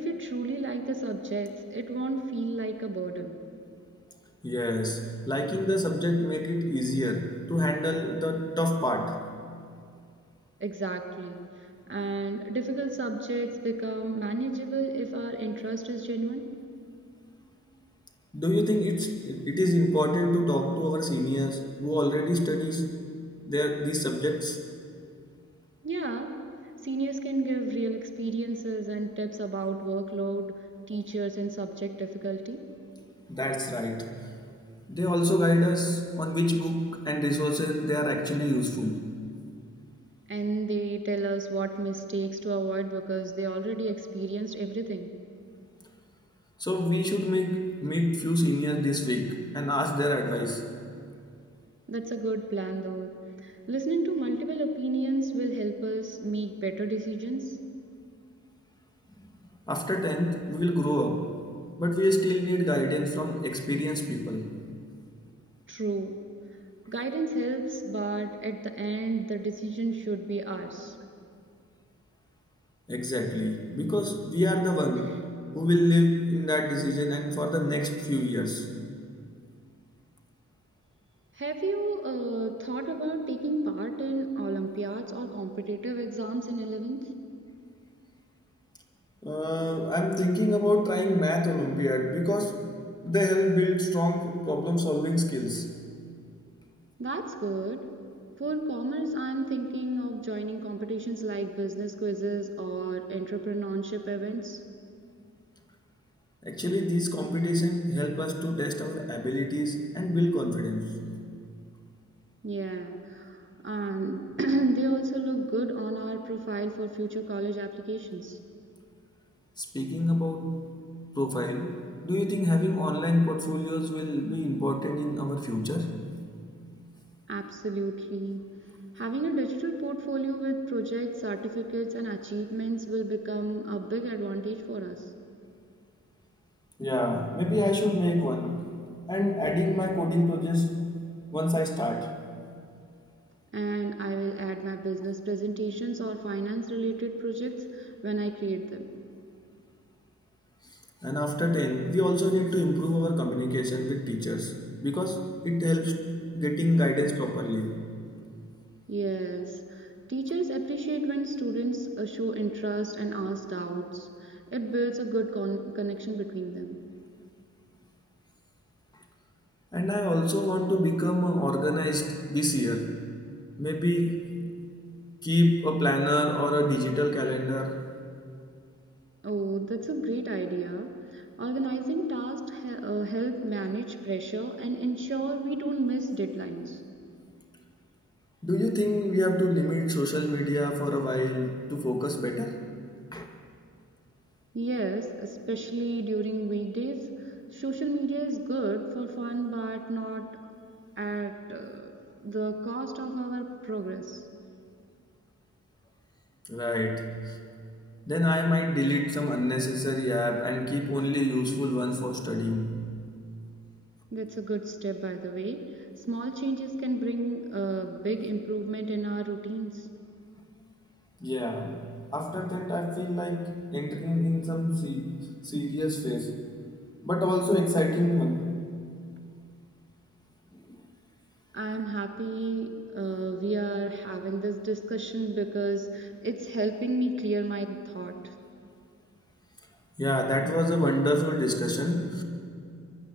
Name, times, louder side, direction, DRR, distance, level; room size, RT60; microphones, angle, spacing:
voice 1, 0.0-3.4 10.6-16.5 25.8-26.3 26.8-30.5 30.9-32.6 40.3-45.1 51.9-53.1 53.4-57.6 65.7-66.2 66.9-71.0 75.0-75.1 81.4-87.1 97.0-97.8 98.4-104.6 112.4-118.4 127.3-128.4 129.0-135.1 143.5-148.9 158.9-166.8 179.2-186.8 194.5-200.3 201.0-201.9 202.2-204.3 214.1-215.6 216.0-219.9 231.5-238.3, right 2 dB, 40° right, 5 dB, 1.9 m, -31 dB
voice 2, 4.4-9.3 18.3-23.0 23.5-24.6 33.3-34.3 34.9-39.1 46.6-50.7 59.7-61.3 61.8-64.6 72.9-75.3 75.5-78.7 89.2-92.7 93.0-95.7 106.4-111.1 119.6-120.6 121.2-126.2 136.8-138.8 139.1-141.0 141.3-142.1 151.0-157.8 169.7-173.0 173.6-174.4 175.2-177.8 188.4-192.7 193.1-193.3 206.5-207.4 208.1-212.9 221.2-221.9 222.1-226.5 227.0-228.6 230.7-230.8 240.0-242.2, left 1 dB, 15° left, 3 dB, 2.2 m, -27 dB
23.5 x 23.0 x 9.9 m, 2.3 s
wide cardioid pair, 150°, 31 cm